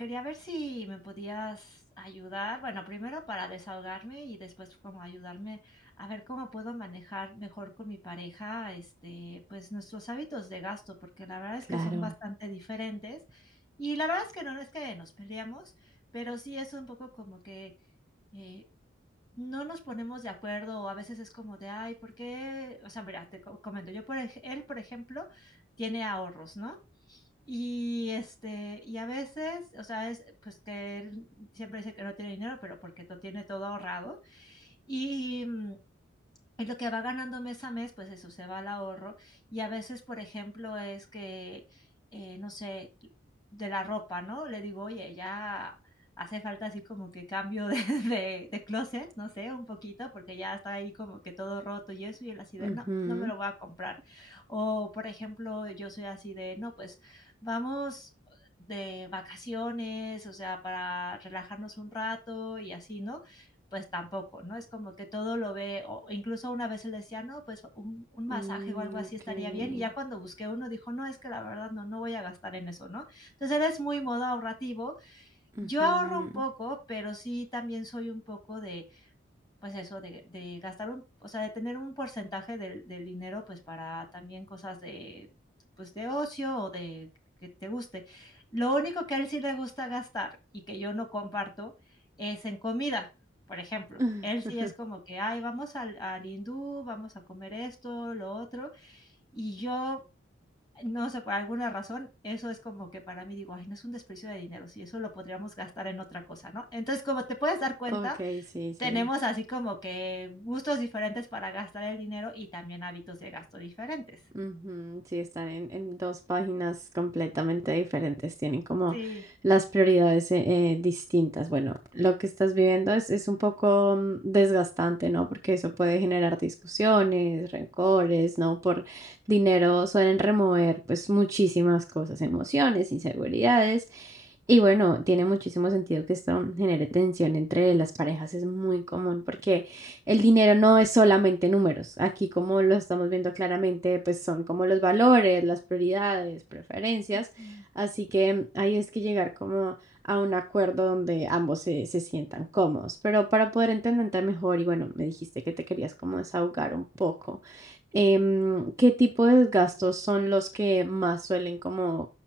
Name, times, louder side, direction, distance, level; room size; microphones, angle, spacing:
voice 1, 0.0-13.4 13.8-15.7 16.1-17.7 18.3-18.6 19.4-26.8 27.1-27.2 27.5-32.9 33.2-35.8 36.6-41.8 42.1-42.9 43.5-45.7 46.2-58.1 58.7-63.5 63.7-75.3 75.6-78.8 79.6-85.3 85.8-87.1 87.6-90.3 90.7-91.7 92.2-93.1 93.5-100.0 100.7-108.5 108.8-114.2 118.9-119.2 147.1-147.6, equal, 20° left, 1.6 m, -36 dB
voice 2, 11.7-12.1 52.6-53.3 68.3-69.8 75.6-75.7 76.1-76.2 94.0-94.2 94.6-94.7 107.9-109.0 114.4-118.9 119.4-149.7 150.1-155.2 155.7-162.1, right 1 dB, 15° right, 0.5 m, -25 dB
6.1 x 5.9 x 4.3 m
head